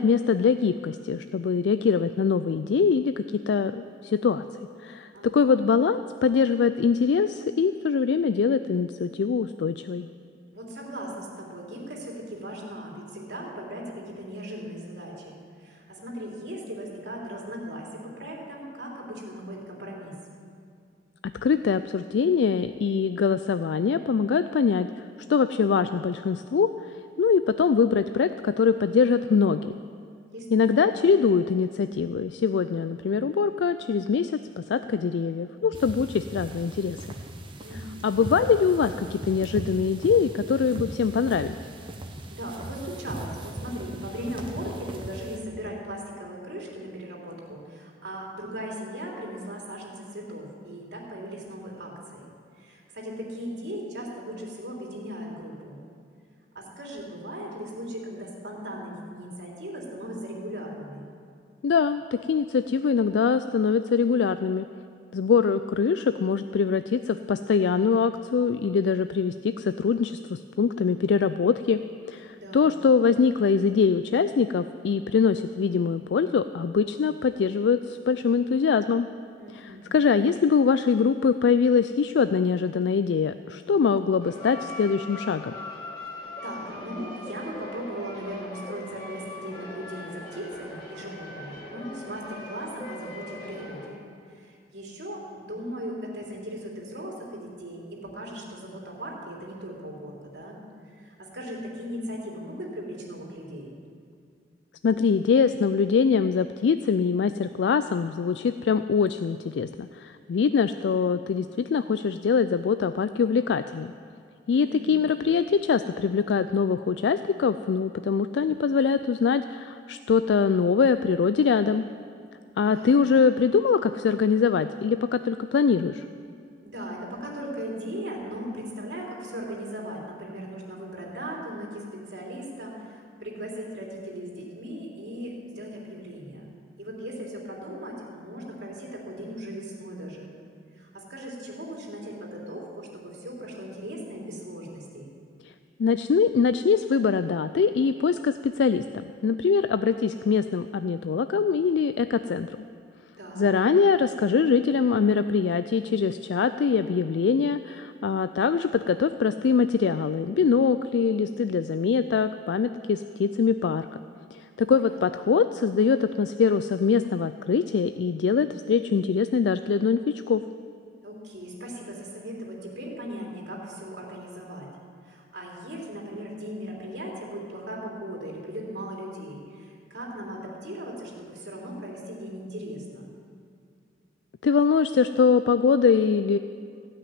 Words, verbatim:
место для гибкости, чтобы реагировать на новые идеи или какие-то ситуации. Такой вот баланс поддерживает интерес и в то же время делает инициативу устойчивой. Вот согласна с тобой, гибкость все-таки важна, ведь всегда появляются какие-то неожиданные задачи. А смотри, если возникают разногласия по проектам, как обычно находят компромисс? Открытое обсуждение и голосование помогают понять, что вообще важно большинству, ну и потом выбрать проект, который поддержат многие. Иногда чередуют инициативы. Сегодня, например, уборка, через месяц посадка деревьев, ну, чтобы учесть разные интересы. А бывали ли у вас какие-то неожиданные идеи, которые бы всем понравились? Да, это случалось. Смотри, во время уборки предложили собирать пластиковые крышки на переработку, а другая семья принесла саженцы цветов, и так появились новые акции. Кстати, такие идеи часто лучше всего объединяют группу. А скажи, бывают ли случаи, когда спонтанные инициативы становятся регулярными? Да, такие инициативы иногда становятся регулярными. Сбор крышек может превратиться в постоянную акцию или даже привести к сотрудничеству с пунктами переработки. То, что возникло из идей участников и приносит видимую пользу, обычно поддерживают с большим энтузиазмом. Скажи, а если бы у вашей группы появилась еще одна неожиданная идея, что могло бы стать следующим шагом? Еще, думаю, это заинтересует и взрослых, и детей, и покажет, что забота о парке — это не только уборка, да? А скажи, такие инициативы могут привлечь новых людей? Смотри, идея с наблюдением за птицами и мастер-классом звучит прям очень интересно. Видно, что ты действительно хочешь сделать заботу о парке увлекательной. И такие мероприятия часто привлекают новых участников, ну, потому что они позволяют узнать что-то новое о природе рядом. А ты уже придумала, как все организовать, или пока только планируешь? Да, это пока только идея, но представляю, как все организовать. Например, нужно выбрать дату, найти специалиста, пригласить родителей с детьми и сделать объявление. И вот если все продумать, можно провести такой день уже весной даже. А скажи, с чего лучше начать подготовку, чтобы все прошло интересно и без сложностей? Начни, начни с выбора даты и поиска специалиста. Например, обратись к местным орнитологам или экоцентру. Да. Заранее расскажи жителям о мероприятии через чаты и объявления, а также подготовь простые материалы – бинокли, листы для заметок, памятки с птицами парка. Такой вот подход создает атмосферу совместного открытия и делает встречу интересной даже для новичков. Окей, спасибо за советы. Вот теперь понятнее, как все организовать. А если, например, в день мероприятия будет плохая погода или придет мало людей, как нам адаптироваться, чтобы все равно провести день интересно? Ты волнуешься, что погода или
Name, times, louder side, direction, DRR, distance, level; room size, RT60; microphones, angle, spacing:
voice 1, 0.0-4.4 4.8-10.1 21.4-24.9 25.3-26.7 27.2-29.7 30.5-37.0 38.0-41.5 61.6-64.7 65.1-71.8 72.1-79.1 79.5-85.5 104.8-113.9 114.5-121.8 122.6-126.0 145.8-148.8 149.2-152.5 153.4-163.9 164.3-170.0 170.3-170.4 184.4-186.4, left 6 dB, 80° left, 11 dB, 0.3 m, -23 dB
voice 2, 5.1-5.6 10.5-20.1 30.3-30.9 37.6-38.2 42.3-52.3 52.6-55.8 56.5-61.0 72.3-72.8 79.4-79.9 86.1-94.0 94.3-100.6 100.8-103.7 114.5-115.0 122.6-123.0 126.6-136.5 136.8-140.3 140.8-145.1 153.2-153.4 164.7-165.3 171.0-174.7 175.0-183.1, equal, 75° right, -3 dB, 3.2 m, -38 dB
sound 1, 35.7-45.4, right 1 dB, 30° right, 0.9 m, -39 dB
sound 2, 84.2-93.9, left 2 dB, 25° left, 3.6 m, -40 dB
16.0 x 6.1 x 9.5 m, 2.3 s
head